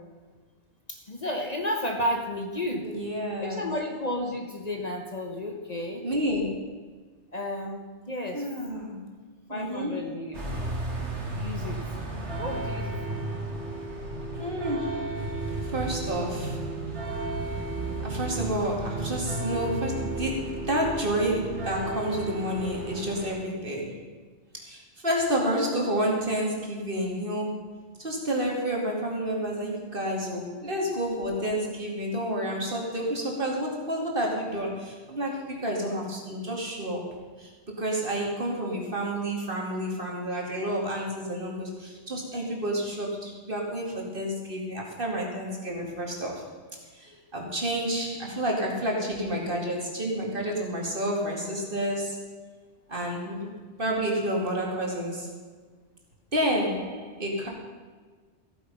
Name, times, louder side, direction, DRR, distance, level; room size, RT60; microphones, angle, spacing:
voice 1, 0.9-2.9 3.4-6.0 7.3-8.5 9.5-10.5 11.3-11.8 12.4-13.2, left 1 dB, 35° left, 2 dB, 1.2 m, -32 dB
voice 2, 2.8-3.7 6.0-6.5 8.3-9.2 9.5-10.0 14.3-16.9 18.0-24.1 24.5-27.7 28.0-37.5 37.8-46.4 46.9-52.4 52.9-53.5 53.8-55.3 56.3-57.5, equal, 50° right, -1 dB, 2.6 m, -30 dB
sound 1, 10.3-23.3, right 2 dB, 70° right, 2.4 m, -33 dB
15.0 x 9.0 x 5.5 m, 1.5 s
omnidirectional pair, 1.2 m